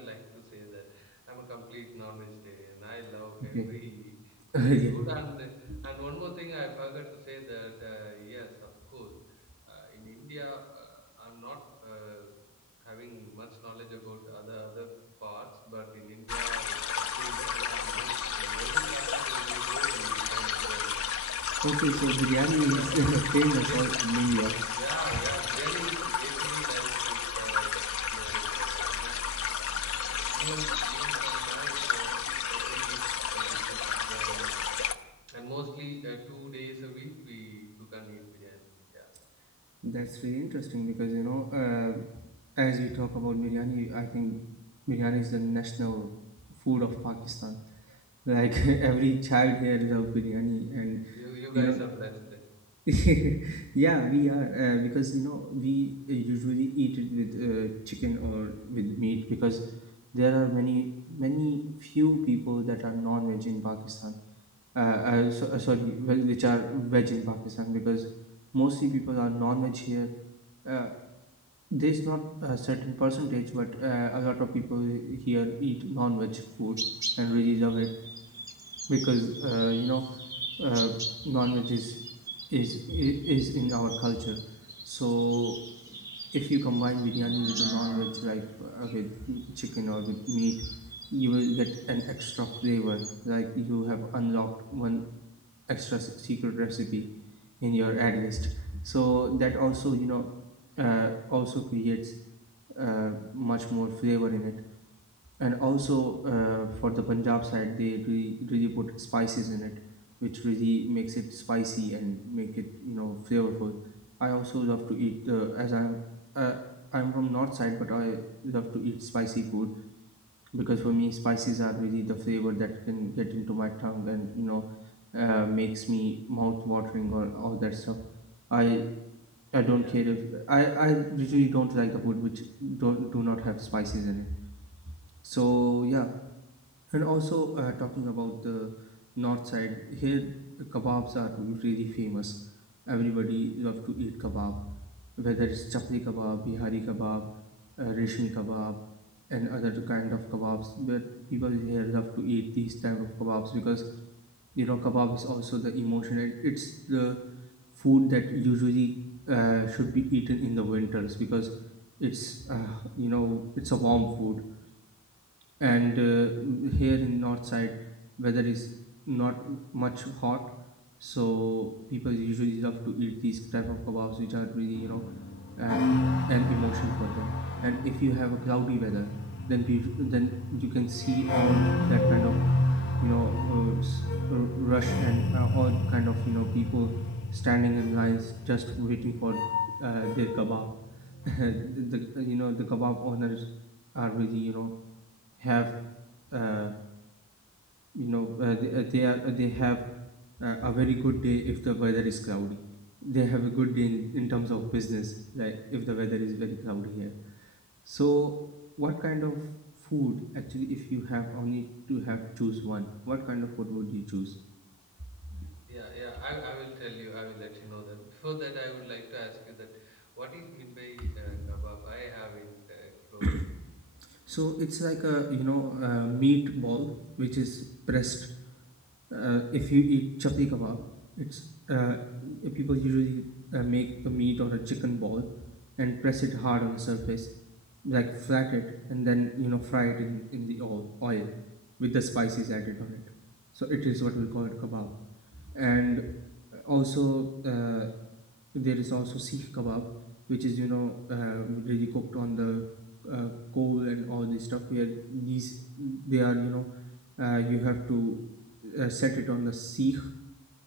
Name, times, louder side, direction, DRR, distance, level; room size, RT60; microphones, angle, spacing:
voice 1, 0.0-9.1 9.7-12.3 12.8-14.9 15.2-20.9 22.1-22.4 22.7-23.0 23.6-23.8 24.7-27.8 28.1-29.2 29.7-33.0 33.3-34.5 35.3-38.6 38.9-39.1 48.6-49.0 51.1-52.4 129.7-130.0 215.7-223.3 245.7-246.0, right 1 dB, 55° right, 3 dB, 5.7 m, -42 dB
voice 2, 4.5-4.9 5.7-5.8 21.6-24.8 39.8-42.0 42.6-44.3 44.9-46.1 46.7-47.6 47.9-48.0 48.2-51.2 51.5-51.8 52.9-59.6 60.1-64.2 64.7-68.1 68.5-70.1 70.6-70.9 71.7-76.8 77.2-77.9 78.9-80.0 80.6-81.0 81.2-82.0 82.5-84.4 84.8-85.6 86.3-90.5 91.1-95.0 95.7-97.0 97.6-100.3 100.8-102.1 102.8-104.5 105.4-109.7 110.2-113.7 114.2-116.0 116.3-116.6 116.9-119.7 120.5-124.6 125.1-128.0 128.5-128.8 129.5-134.3 135.2-136.1 136.9-138.7 139.2-140.3 140.7-142.3 142.9-144.6 145.2-147.3 147.8-148.8 149.3-151.0 151.3-153.8 154.5-157.2 157.8-158.9 159.3-161.5 162.0-164.4 165.6-167.7 168.2-168.7 169.1-170.4 171.0-175.0 175.6-176.0 176.3-177.3 177.6-179.1 179.5-182.4 183.0-184.0 184.3-186.9 187.3-189.4 189.8-190.7 191.3-193.4 193.9-194.7 195.4-195.7 196.3-196.7 197.9-199.8 200.4-202.6 203.0-207.1 207.4-207.5 207.8-208.3 208.8-209.4 209.9-214.3 215.3-215.5 221.0-221.5 223.2-223.4 224.3-226.9 227.2-228.1 229.1-230.8 231.2-231.4 231.7-233.2 233.5-235.3 235.8-237.3 237.8-238.6 238.9-241.3 241.8-243.0 243.5-244.9 245.5-246.0 246.5-247.9 248.5-249.9 250.3-252.6 253.0-256.7 257.2-258.1 258.6-260.1, right 2 dB, 75° right, 4 dB, 1.6 m, -28 dB
sound 1, 16.3-34.9, left 7 dB, 75° left, 1.3 m, -32 dB
Farmyard Ambience, 76.3-93.1, right 3 dB, 15° right, 1.5 m, -39 dB
sound 2, 174.7-190.5 190.8-191.6, left 2 dB, 50° left, 1.4 m, -30 dB
20.0 x 15.0 x 9.3 m, 0.94 s
head